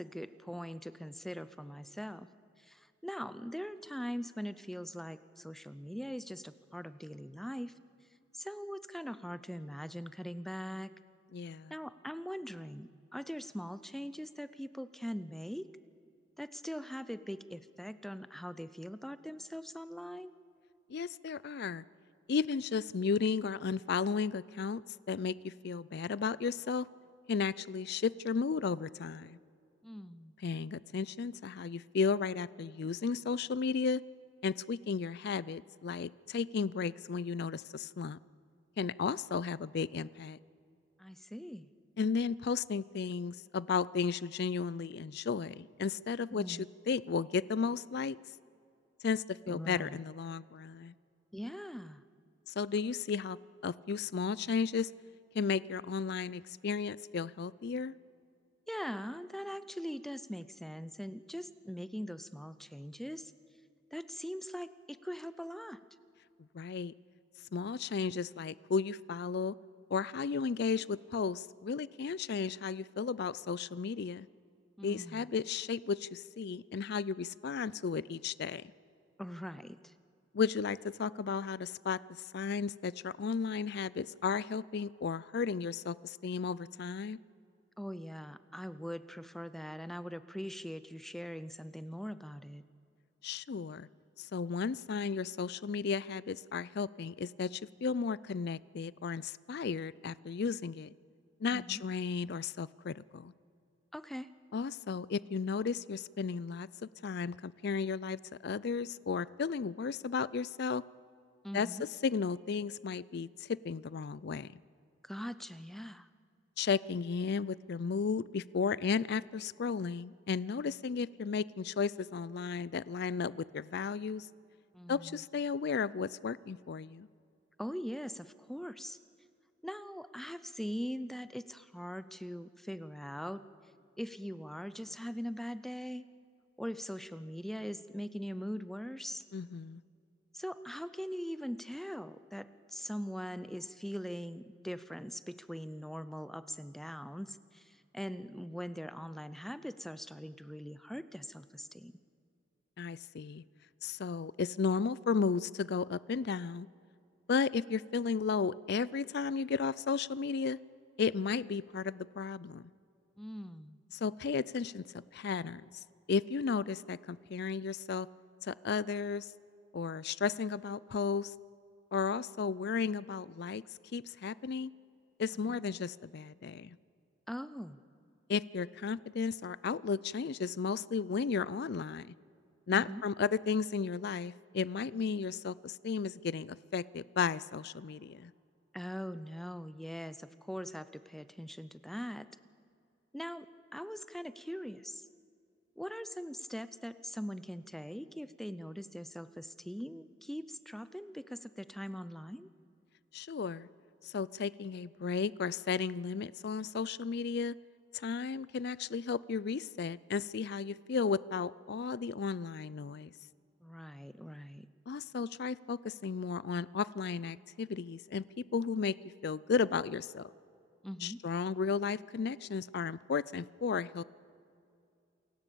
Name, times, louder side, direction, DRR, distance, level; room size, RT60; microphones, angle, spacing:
voice 1, 0.0-2.3 2.6-7.7 8.3-10.9 11.7-15.7 16.4-20.3 29.8-30.3 41.0-41.7 46.3-46.7 49.5-50.0 51.3-52.0 58.7-63.3 63.9-65.8 74.8-75.3 79.2-79.9 87.8-92.6 101.5-101.8 103.9-104.3 111.4-111.8 115.0-116.1 124.7-125.2 127.6-129.0 129.6-133.4 134.0-136.1 136.6-139.2 140.3-151.9 163.2-163.8 175.5-175.6 177.3-177.8 182.7-183.0 188.7-192.3 193.1-193.5 193.7-195.1 195.8-202.5 213.6-214.7 220.8-221.2, equal, ahead, 13 dB, 0.5 m, -42 dB
voice 2, 11.3-11.7 20.9-21.8 22.3-24.8 25.1-26.9 27.3-29.4 30.4-34.0 34.4-38.2 38.8-40.4 42.0-46.6 46.9-48.2 49.0-50.9 52.5-53.4 53.6-54.9 55.3-58.0 66.5-66.9 67.5-69.6 69.9-74.3 74.8-78.6 80.3-87.2 93.2-93.9 94.2-100.9 101.4-103.3 104.5-110.8 111.5-114.5 116.6-124.3 124.9-127.1 139.3-139.8 152.8-153.4 153.8-156.7 157.3-160.6 161.0-162.7 163.9-165.6 166.1-168.1 168.4-169.3 169.7-171.3 171.9-173.6 173.9-174.7 175.2-176.8 178.3-182.1 182.7-188.3 203.1-203.7 204.0-207.5 207.9-213.1 214.9-218.2 218.5-218.9 219.2-220.3 221.0-224.0, left 5 dB, 55° left, 20 dB, 0.4 m, -34 dB
28.0 x 16.5 x 6.9 m, 2.4 s
head